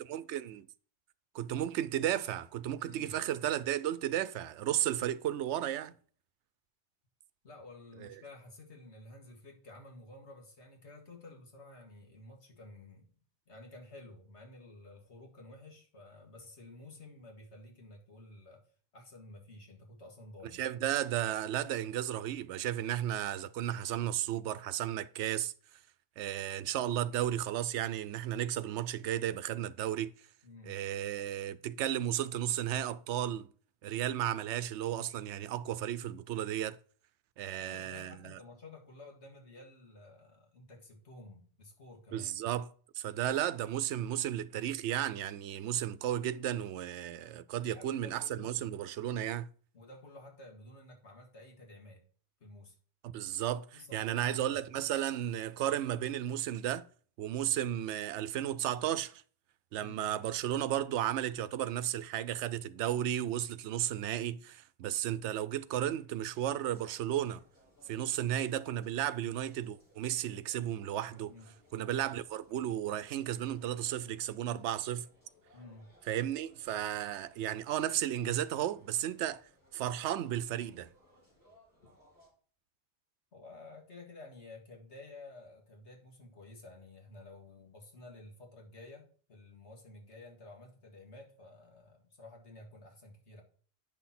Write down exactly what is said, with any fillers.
ممكن كنت ممكن تدافع، كنت ممكن تيجي في اخر ثلاث دقايق دول تدافع، رص الفريق كله ورا يعني. لا والمشكله حسيت ان الهانز فليك عمل مغامره، بس يعني كتوتال بصراحه يعني الماتش كان يعني كان حلو، مع ان ال- الخروج كان وحش، فبس الموسم ما بيخليك انك تقول احسن ما فيش، انت كنت اصلا انا ضايع. شايف ده ده لا ده انجاز رهيب. انا شايف ان احنا اذا كنا حسمنا السوبر حسمنا الكاس، آه ان شاء الله الدوري خلاص، يعني ان احنا نكسب الماتش الجاي ده يبقى خدنا الدوري. مم. آه بتتكلم وصلت نص نهائي ابطال، ريال ما عملهاش، اللي هو اصلا يعني اقوى فريق في البطولة ديت. ايوه يا عم، انت آه ماتشاتك كلها قدام الريال آه، انت كسبتهم بسكور كمان. بالظبط. فده لا ده موسم موسم للتاريخ يعني، يعني موسم قوي جدا وقد يكون من وده احسن كله، موسم لبرشلونة يعني. وده كله حتى بدون انك ما عملت اي تدعيمات في الموسم. آه، بالظبط. في يعني انا عايز اقول لك صفقات. مثلا قارن ما بين الموسم ده وموسم آه، ألفين وتسعتاشر، لما برشلونة برضو عملت يعتبر نفس الحاجة، خدت الدوري ووصلت لنص النهائي. بس انت لو جيت قارنت مشوار برشلونة في نص النهائي ده، كنا بنلعب اليونايتد وميسي اللي كسبهم لوحده، مم. كنا بنلعب ليفربول ورايحين كسبانهم ثلاثة صفر يكسبونا أربعة صفر. مم. فاهمني؟ ف يعني اه نفس الانجازات اهو، بس انت فرحان بالفريق ده. هو كده كده يعني كبداية كبداية موسم كويسة، يعني احنا لو بصينا للفترة الجاية في المواسم الجاية، انت لو عملت تدعيمات فبصراحة الدنيا هتكون أحسن كتير.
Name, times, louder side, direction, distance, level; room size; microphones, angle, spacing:
voice 1, 0.1-0.7 1.3-5.9 8.0-8.1 20.5-25.5 26.2-30.1 30.6-33.5 33.8-36.8 37.4-38.4 42.1-42.7 42.9-49.5 53.0-56.9 57.2-59.2 59.7-67.4 67.9-71.3 71.7-75.1 76.1-79.4 79.7-80.9, right 11 dB, 85° right, 0.9 m, -34 dB
voice 2, 2.9-3.2 7.4-13.1 13.5-18.6 18.9-20.6 30.4-30.8 37.5-42.4 47.7-48.6 49.7-52.0 52.4-52.8 53.7-54.6 59.8-60.0 71.3-71.6 75.5-75.9 83.3-93.4, left 2 dB, 80° left, 2.2 m, -52 dB
sound 1, 66.3-82.3, left 1 dB, 15° left, 3.7 m, -64 dB
8.8 x 6.0 x 4.2 m
omnidirectional pair, 1.1 m